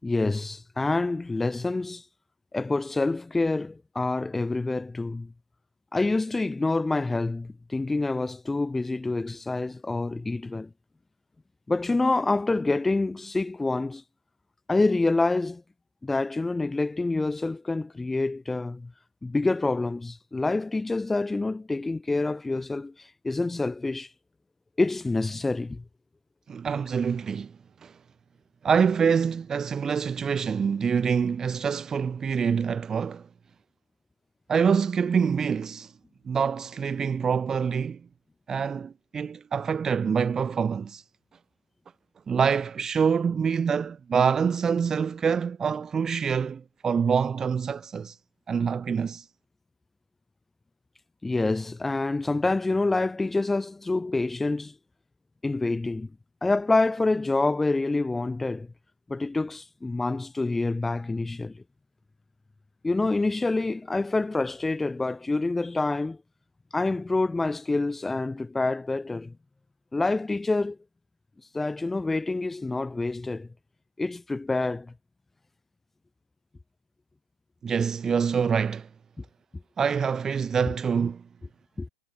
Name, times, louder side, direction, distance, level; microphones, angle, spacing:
voice 1, 0.0-2.0 2.5-5.3 5.9-10.7 11.7-14.0 14.7-15.6 16.0-18.9 19.2-24.1 24.8-25.8 51.2-54.7 55.4-56.1 56.4-58.7 59.1-61.6 62.8-66.2 66.7-69.3 69.9-70.8 71.5-73.5 74.0-74.9 81.8-81.9, left 3 dB, 10° left, 4.7 m, -27 dB
voice 2, 26.5-27.5 27.8-27.9 28.6-33.2 34.5-35.9 36.3-38.0 38.5-41.0 42.3-48.1 48.5-49.2 77.6-78.9 79.8-81.2, right 6 dB, 20° right, 4.0 m, -25 dB
figure-of-eight pair, 95°, 3 cm